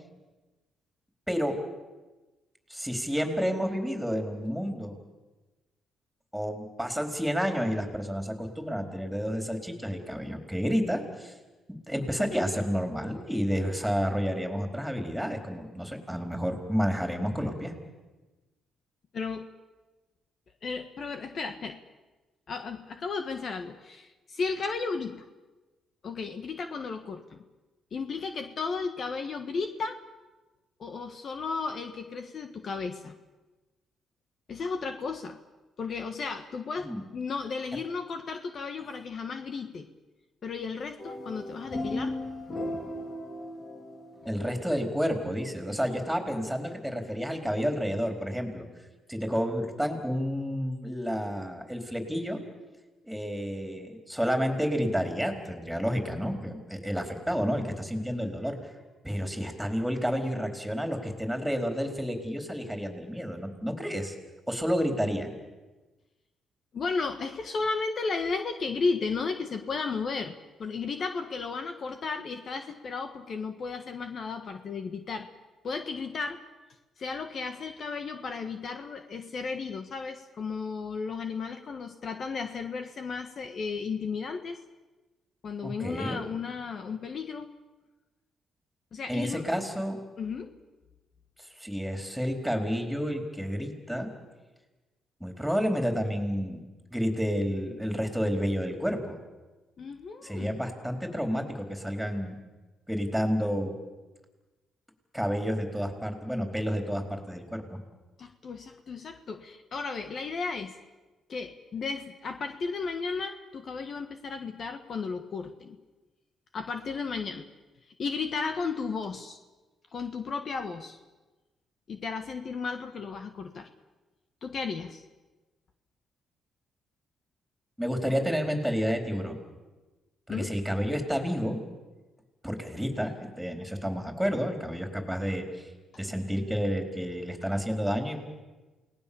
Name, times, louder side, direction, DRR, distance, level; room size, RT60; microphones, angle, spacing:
voice 1, 2.7-4.9 6.3-11.3 11.7-17.7 36.8-37.0 44.2-48.7 49.1-52.4 53.0-58.6 59.0-64.1 64.5-65.3 85.6-86.2 89.1-90.0 91.6-94.1 95.2-96.6 96.9-99.2 100.2-102.4 102.9-103.7 105.1-107.8 127.8-129.4 130.3-131.6 132.4-135.5 136.0-138.2, equal, ahead, 4 dB, 4.3 m, -30 dB
voice 2, 19.1-19.5 20.6-21.8 22.5-25.2 26.0-27.4 27.9-30.0 30.8-33.1 34.5-35.4 35.8-39.9 40.4-42.2 66.7-75.3 75.6-76.4 77.0-84.6 85.4-87.5 88.9-89.4 90.2-90.5 99.8-100.7 108.2-110.7 111.3-115.8 116.5-117.5 118.0-119.4 119.9-121.0 121.9-123.7 124.4-125.0 130.3-130.5, left 4 dB, 50° left, 7 dB, 1.5 m, -34 dB
sound 1, 41.0-45.3, left 1 dB, 35° left, 3.2 m, -37 dB
28.5 x 19.0 x 7.1 m, 1.2 s
cardioid pair, 90°, 0 cm